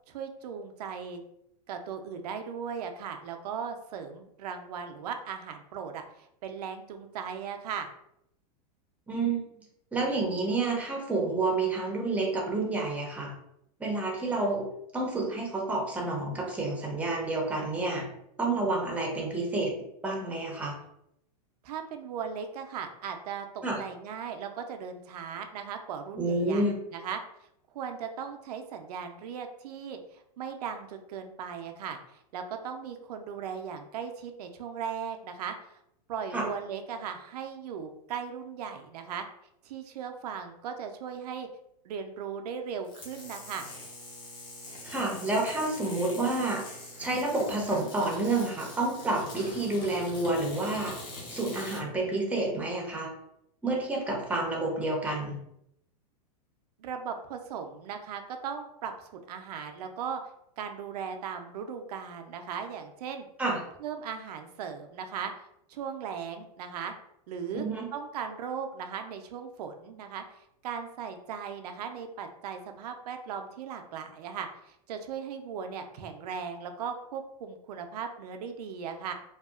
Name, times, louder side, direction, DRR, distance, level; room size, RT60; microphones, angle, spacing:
voice 1, 0.1-1.2 1.7-7.9 21.6-27.2 27.7-35.5 36.1-39.2 39.6-41.5 41.8-43.7 56.8-60.2 60.6-63.3 63.8-65.3 65.7-66.9 67.3-67.7 67.9-79.1, right 7 dB, 80° right, 6 dB, 0.4 m, -38 dB
voice 2, 9.1-9.4 9.9-13.3 13.8-14.6 14.9-18.1 18.4-19.7 20.0-20.7 23.6-23.8 26.2-26.7 36.3-36.5 44.8-46.7 47.0-51.0 51.3-53.1 53.6-55.4 63.4-63.6 67.5-67.9, right 2 dB, 5° right, -1 dB, 0.6 m, -29 dB
sound 1, 42.8-51.8, left 2 dB, 25° left, 0.8 m, -44 dB
2.7 x 2.3 x 2.3 m, 0.78 s
supercardioid pair, 135°, 20 cm